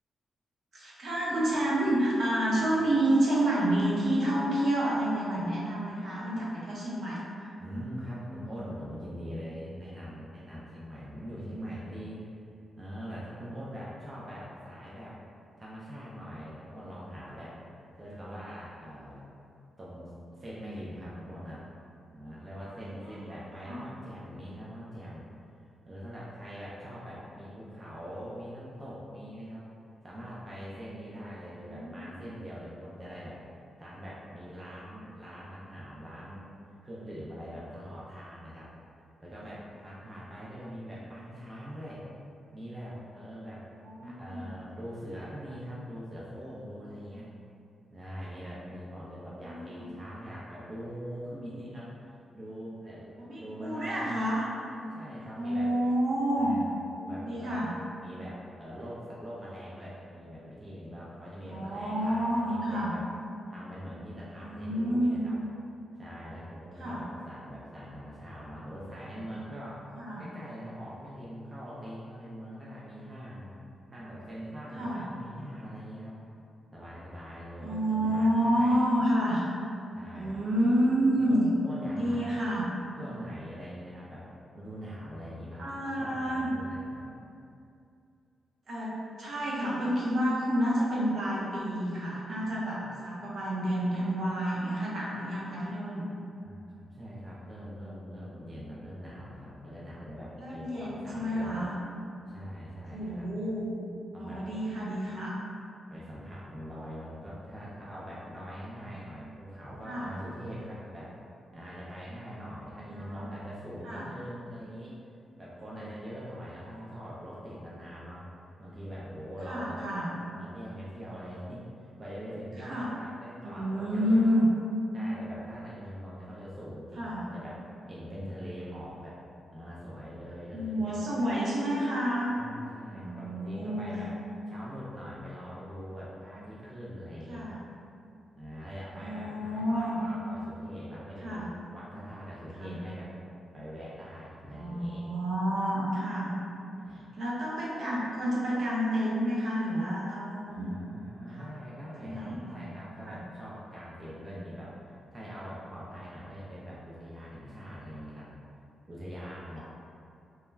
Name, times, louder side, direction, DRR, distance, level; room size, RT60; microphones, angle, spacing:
voice 1, 0.7-7.5 23.0-23.1 23.6-23.8 31.6-32.1 43.8-44.5 49.5-49.9 53.2-54.5 55.4-56.6 57.2-57.7 61.4-62.9 64.4-65.2 66.8-67.0 70.0-70.2 74.7-75.0 77.6-79.4 80.1-81.5 82.0-82.7 85.6-86.5 88.7-96.0 100.4-101.7 102.9-103.8 104.2-105.3 109.8-110.1 112.9-113.0 113.8-114.1 119.4-120.1 122.6-122.9 123.4-124.5 127.0-127.2 130.5-132.3 132.9-134.0 137.3-137.5 138.9-140.0 141.2-141.5 142.6-142.8 144.5-146.3 147.1-150.7 151.3-151.5 152.0-152.7 153.0-153.2 154.3-154.4, equal, 60° right, -6 dB, 0.6 m, -29 dB
voice 2, 7.6-12.2 12.8-15.2 15.6-17.6 18.0-19.2 19.8-21.6 22.1-25.3 25.9-29.6 30.0-33.4 33.8-36.5 36.8-38.7 39.2-42.1 42.5-43.7 44.0-47.3 47.9-54.3 54.7-55.7 56.4-56.6 57.0-57.7 58.0-63.1 63.5-65.4 66.0-69.8 70.2-73.5 73.9-76.2 76.7-78.8 79.9-80.5 81.2-82.4 83.0-84.3 84.5-87.1 92.3-93.0 96.4-101.8 102.3-103.3 104.1-104.5 105.9-111.2 111.5-115.0 115.4-118.2 118.6-124.4 124.9-127.6 127.9-129.2 129.5-131.3 132.3-134.1 134.5-137.6 138.4-143.1 143.5-145.1 146.8-147.0 150.5-158.3 158.9-159.6, equal, 25° right, -7 dB, 0.3 m, -43 dB
2.2 x 2.1 x 3.1 m, 2.5 s
wide cardioid pair, 150°, 0 cm